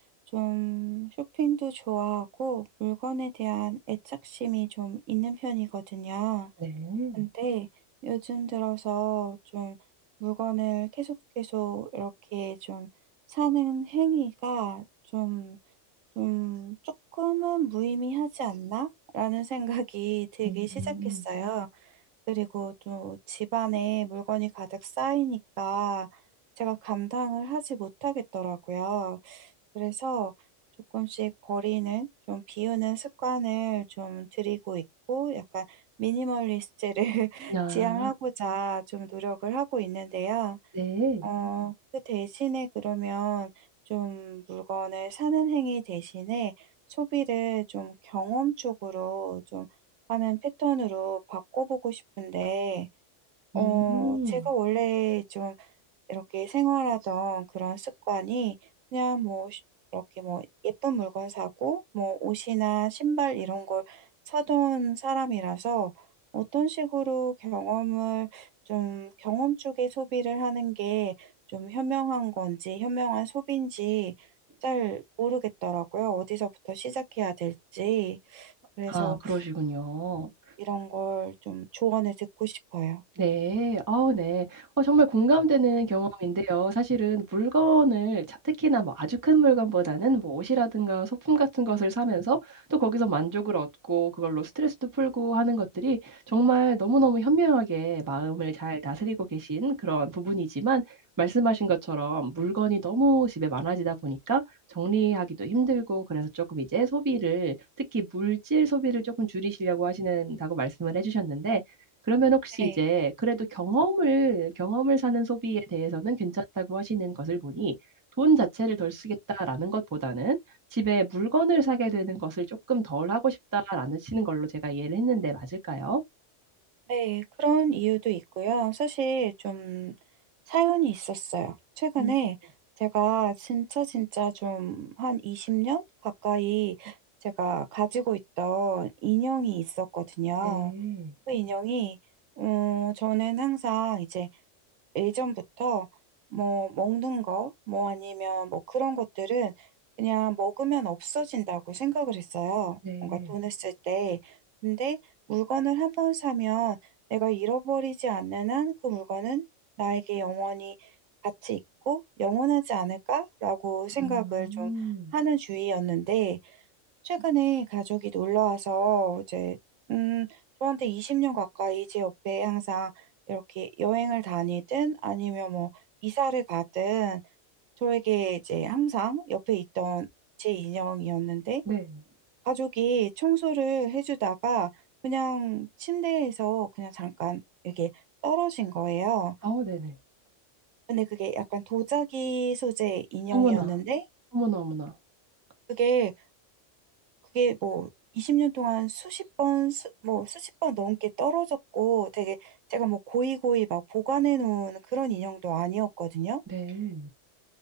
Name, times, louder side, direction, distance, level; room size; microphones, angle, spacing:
voice 1, 0.3-1.1 1.4-6.5 7.1-7.7 8.0-9.8 10.2-12.9 13.3-14.8 15.1-15.6 16.2-18.9 19.1-21.7 22.3-26.1 26.6-29.5 29.7-30.3 30.9-34.8 35.1-35.6 36.0-40.6 41.2-41.7 42.1-43.5 43.9-46.5 47.0-49.7 50.1-52.9 53.5-55.5 56.1-58.6 58.9-59.6 59.9-65.9 66.3-74.1 74.6-78.5 78.8-79.2 80.6-83.0 112.6-112.8 126.9-129.9 130.5-132.4 132.8-136.9 137.4-140.7 141.3-142.0 142.4-144.3 144.9-145.9 146.3-149.5 150.0-154.3 154.6-155.0 155.3-156.8 157.1-159.4 159.8-160.7 161.2-161.6 161.9-164.7 165.1-166.4 167.0-169.6 169.9-170.3 170.6-172.9 173.3-175.7 176.0-177.2 177.8-180.1 180.4-181.6 182.5-184.7 185.0-187.9 188.2-189.3 190.9-194.0 195.8-196.1 197.3-197.9 198.1-206.4, right 9 dB, 90° right, 1.0 m, -29 dB
voice 2, 6.6-7.2 20.4-21.2 37.5-38.1 40.7-41.3 53.5-54.5 78.9-80.3 83.2-100.8 101.2-104.4 104.7-107.5 107.9-111.6 112.1-117.7 118.2-120.4 120.7-126.0 132.0-132.1 140.4-141.1 152.8-153.3 164.0-165.1 181.7-182.0 189.4-189.9 193.3-193.7 194.3-194.9 206.5-207.1, right 4 dB, 25° right, 0.5 m, -26 dB
2.5 x 2.1 x 2.4 m
omnidirectional pair, 1.3 m